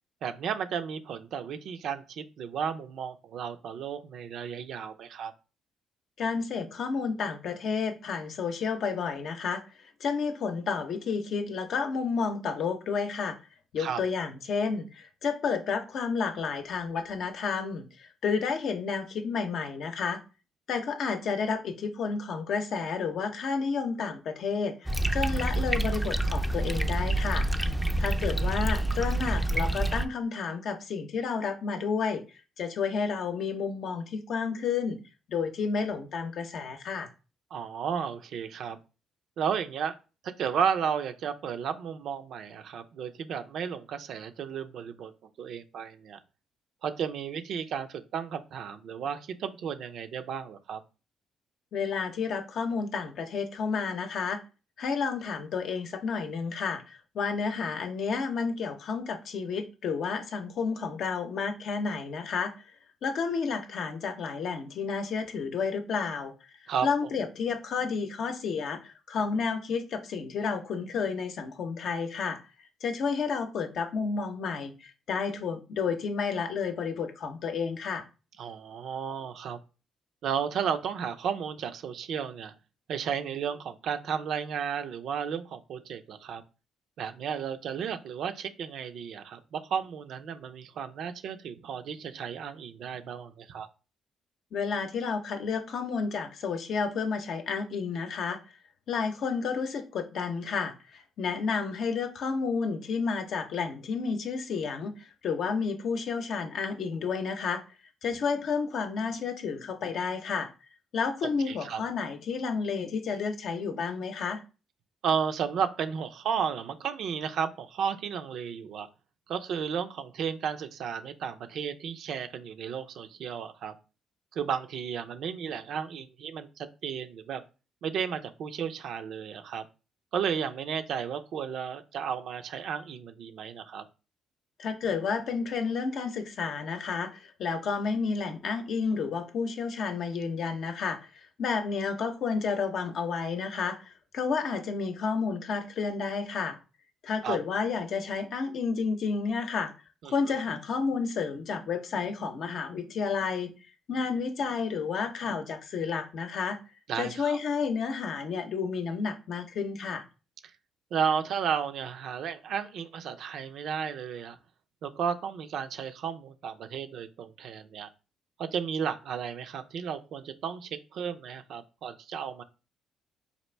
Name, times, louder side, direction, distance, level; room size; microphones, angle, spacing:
voice 1, 0.2-5.3 13.8-14.0 37.5-38.8 39.4-39.9 40.2-45.1 45.4-46.2 46.8-50.8 66.7-66.9 78.4-79.6 80.2-82.5 82.9-86.4 87.0-93.7 111.2-111.8 115.0-118.9 119.3-123.7 124.3-127.4 127.8-129.7 130.1-133.8 147.2-147.4 150.0-150.1 156.9-157.4 160.9-164.4 164.8-167.9 168.4-172.4, right 7 dB, 70° right, 0.4 m, -33 dB
voice 2, 6.2-13.4 13.7-20.2 20.7-27.5 28.0-32.2 32.6-35.0 35.3-37.1 51.7-54.4 54.8-62.5 63.0-66.3 66.6-72.4 72.8-78.0 94.5-98.4 98.9-107.6 108.0-110.5 110.9-114.4 134.6-146.6 147.0-149.7 150.0-153.5 153.9-156.6 157.0-160.0, left 5 dB, 70° left, 0.7 m, -31 dB
sound 1, 24.9-30.1, right 1 dB, 5° right, 0.4 m, -27 dB
4.2 x 2.5 x 3.2 m
cardioid pair, 90°, 0 cm